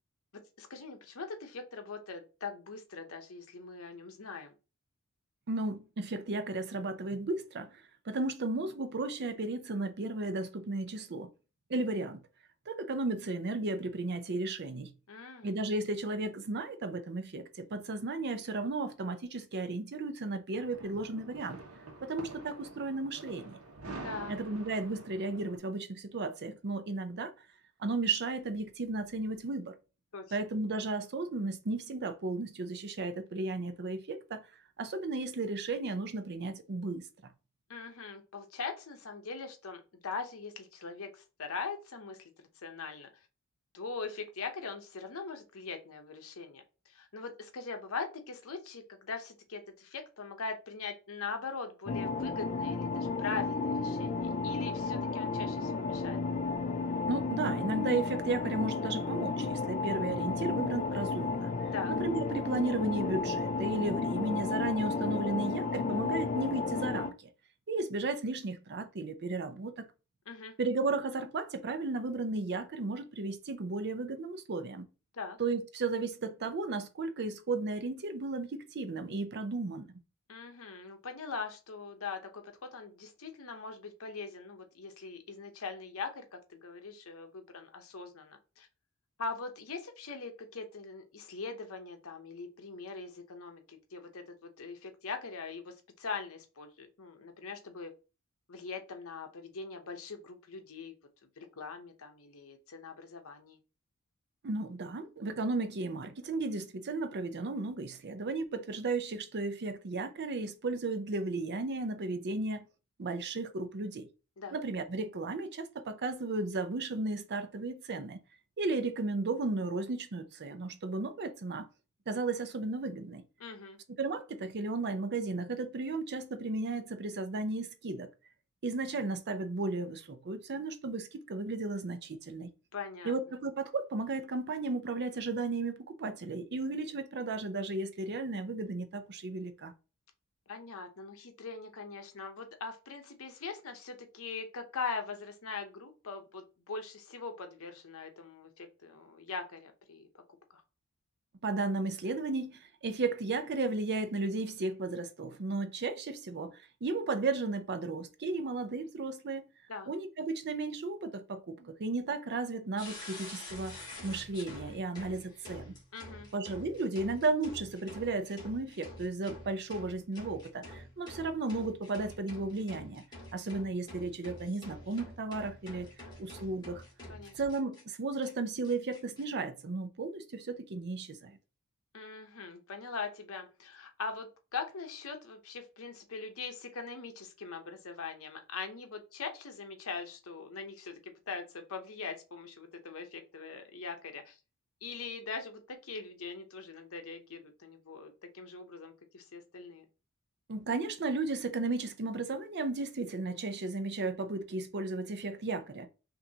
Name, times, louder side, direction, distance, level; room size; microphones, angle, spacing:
voice 1, 0.6-4.5 15.1-15.5 24.0-24.3 30.1-30.4 37.7-43.2 43.7-56.2 61.7-61.9 70.3-70.5 75.1-75.4 80.3-88.7 89.2-97.9 98.5-100.9 101.4-103.6 114.4-114.6 123.4-123.8 132.7-133.1 140.5-150.1 150.5-150.6 159.7-159.9 165.9-166.3 177.1-177.4 181.9-194.4 194.8-199.9, left 4 dB, 65° left, 0.8 m, -41 dB
voice 2, 5.5-11.3 11.7-12.2 12.7-14.9 15.4-21.6 22.0-23.6 24.3-27.3 27.8-29.7 30.3-34.4 34.8-37.0 57.1-61.5 62.0-67.3 67.7-69.9 70.6-74.9 75.4-79.9 104.4-112.7 113.0-114.1 114.5-118.2 118.6-121.7 122.1-123.2 124.0-128.1 128.6-132.5 133.0-139.7 151.4-159.4 159.9-163.8 164.0-165.8 166.3-173.0 173.3-175.9 176.2-176.8 177.4-181.4 200.5-205.9, right 3 dB, 50° right, 0.6 m, -34 dB
sound 1, 20.5-25.6, right 2 dB, 75° right, 1.1 m, -47 dB
sound 2, 51.9-67.1, left 4 dB, 35° left, 0.3 m, -33 dB
sound 3, 162.8-177.8 178.2-178.3 178.6-179.2, left 1 dB, 20° left, 2.0 m, -48 dB
5.9 x 2.7 x 2.8 m
head